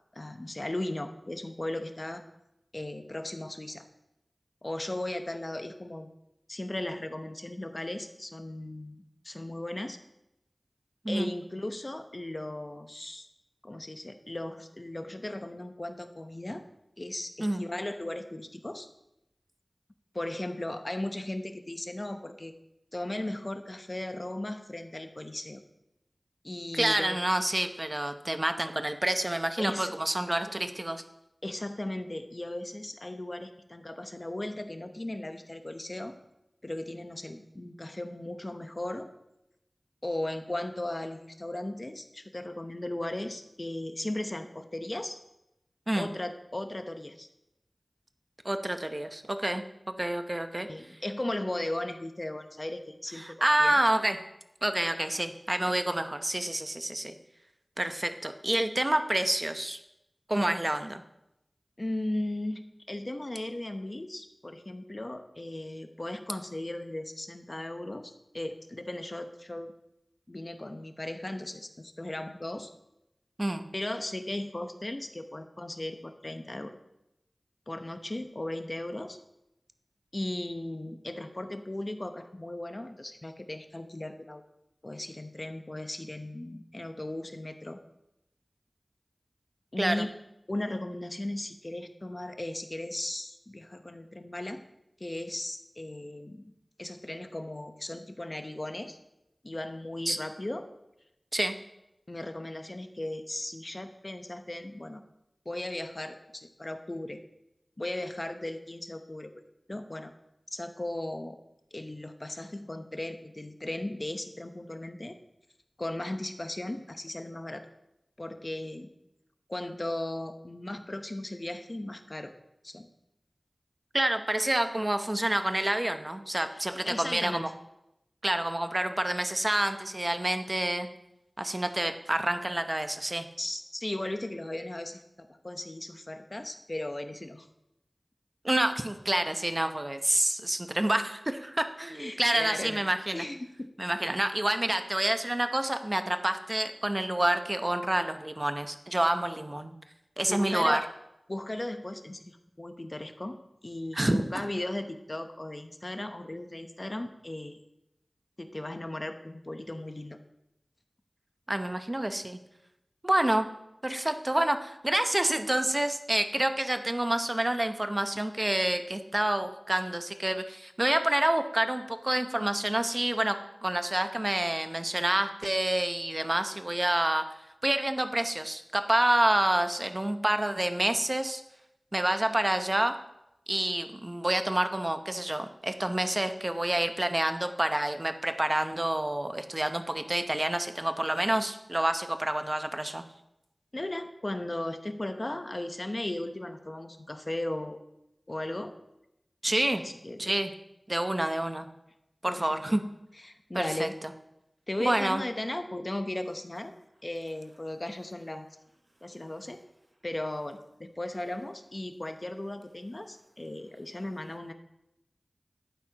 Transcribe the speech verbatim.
a, no sé, a Luino, que es un pueblo que está eh, próximo a Suiza. O yo voy a tal lado, y es como, siempre las recomendaciones locales son, son muy buenas. Uh-huh. E incluso los, ¿cómo se dice? Los, lo que yo te recomiendo en cuanto a comida es esquivar uh-huh. los lugares turísticos. Por ejemplo, hay mucha gente que te dice, no, porque tomé el mejor café de Roma frente al Coliseo. Y claro, no, sí, pero te matan con el precio, me imagino, es, porque como son lugares turísticos. Exactamente, y a veces hay lugares que están capaz a la vuelta, que no tienen la vista del Coliseo, pero que tienen, no sé, un café mucho mejor. O en cuanto a los restaurantes, yo te recomiendo lugares que siempre sean hosterías mm. o, tra- o tratorías. O tratorías, ok, ok, ok, ok. Es como los bodegones, viste, de Buenos Aires, que siempre... Ah, ok, ok, ok, sí, ahí me ubico mejor, sí, sí, sí, sí, sí, sí. Perfecto. ¿Y el tema precios? ¿Cómo es la onda? Mm, el tema de Airbnb, por ejemplo, eh, podés conseguir desde sesenta euros, eh, depende, yo, yo vine con mi pareja, entonces nosotros éramos dos, mm. pero sé que hay hostels que podés conseguir por treinta euros por noche o veinte euros, y el transporte público acá es muy bueno, entonces no es que tenés que alquilarte un auto, podés ir en tren, podés ir en, en autobús, en metro. Claro. Y una recomendación es si querés tomar, eh, si querés viajar con el tren bala, que es eh, esos trenes como que son tipo narigones y van muy rápido. Sí. Mi recomendación es que si ya pensaste en, bueno, voy a viajar, no sé, para octubre, voy a viajar del quince de octubre, por ejemplo, bueno, saco el, los pasajes con tren, del tren, de ese tren puntualmente, con más anticipación, así sale más barato, porque cuanto más próximo es el viaje, más caro son. Claro, parecido a cómo funciona con el avión, ¿no? O sea, siempre te conviene como, claro, como comprar un par de meses antes, idealmente, así no te arranca en la cabeza, ¿sí? Sí, igual viste que los aviones a veces capaz conseguís ofertas, pero en ese no. No, claro, sí, no, porque es, es un tren bala. Claro, no, sí, me imagino. Me imagino. No, igual, mira, te voy a decir una cosa, me atrapaste con el lugar que honra a los limones. Yo amo el limón. Ese búscalo, es mi lugar. Búscalo después, en serio, es muy pintoresco. Y si buscas videos de TikTok o de Instagram, o reels de Instagram, eh, te, te vas a enamorar de un pueblito muy lindo. Ay, me imagino que sí. Bueno... Perfecto, bueno, gracias entonces, eh, creo que ya tengo más o menos la información que, que estaba buscando, así que me voy a poner a buscar un poco de información así, bueno, con las ciudades que me mencionaste y demás, y voy a, voy a ir viendo precios, capaz en un par de meses me vaya para allá y voy a tomar como, qué sé yo, estos meses que voy a ir planeando para irme preparando, estudiando un poquito de italiano, así tengo por lo menos lo básico para cuando vaya para allá. De verdad, cuando estés por acá, avísame y de última nos tomamos un café o, o algo. Sí, que... sí, de una, de una. Por favor. Perfecto. Vale. Te voy bueno. dejando de Tana porque tengo que ir a cocinar, eh, porque acá ya son las casi las doce. Pero bueno, después hablamos y cualquier duda que tengas, eh, avísame, manda una.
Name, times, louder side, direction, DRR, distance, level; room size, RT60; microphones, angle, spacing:
voice 1, 0.1-2.2 2.7-3.9 4.6-6.1 6.5-9.0 9.2-10.0 11.1-13.2 13.6-16.6 17.0-18.9 20.1-22.5 22.9-25.6 26.4-27.1 29.6-29.9 31.4-36.1 36.6-39.1 40.0-45.2 46.0-47.3 50.7-53.8 61.8-69.7 70.3-72.7 73.7-76.7 77.7-79.2 80.1-84.4 84.8-87.8 89.7-90.1 90.5-94.6 95.0-96.5 96.8-99.0 99.4-100.7 102.1-105.0 105.4-107.2 107.8-109.3 109.7-110.1 110.5-111.4 111.7-115.2 115.8-117.7 118.2-118.9 119.5-122.3 122.6-122.9 126.8-127.5 133.4-137.5 141.9-142.8 143.1-143.7 150.2-150.8 151.3-153.4 153.6-157.6 158.4-160.2 163.9-164.1 193.7-197.8 198.3-198.7 199.8-200.2 202.3-202.8 203.2-203.9 204.7-206.7 207.0-208.5 209.0-209.6 210.0-214.5, left 1 dB, 45° left, 7 dB, 0.9 m, -36 dB
voice 2, 26.7-31.0 45.9-46.1 48.4-49.6 50.0-50.7 53.2-54.2 54.6-57.1 57.8-59.8 60.3-61.0 73.4-73.7 89.8-90.0 100.1-100.2 101.3-101.6 123.9-127.5 128.2-130.9 131.4-133.3 138.4-143.2 143.8-149.7 150.2-150.8 153.9-154.2 161.5-162.4 163.0-163.5 163.8-177.2 177.6-181.4 181.9-182.9 183.5-193.0 199.4-199.8 200.2-200.5 200.9-201.7 202.2-202.8 203.5-203.9 204.8-205.2, right 1 dB, 35° right, 8 dB, 0.8 m, -28 dB
11.5 x 9.0 x 2.9 m, 0.86 s
wide cardioid pair, 40°, 0 cm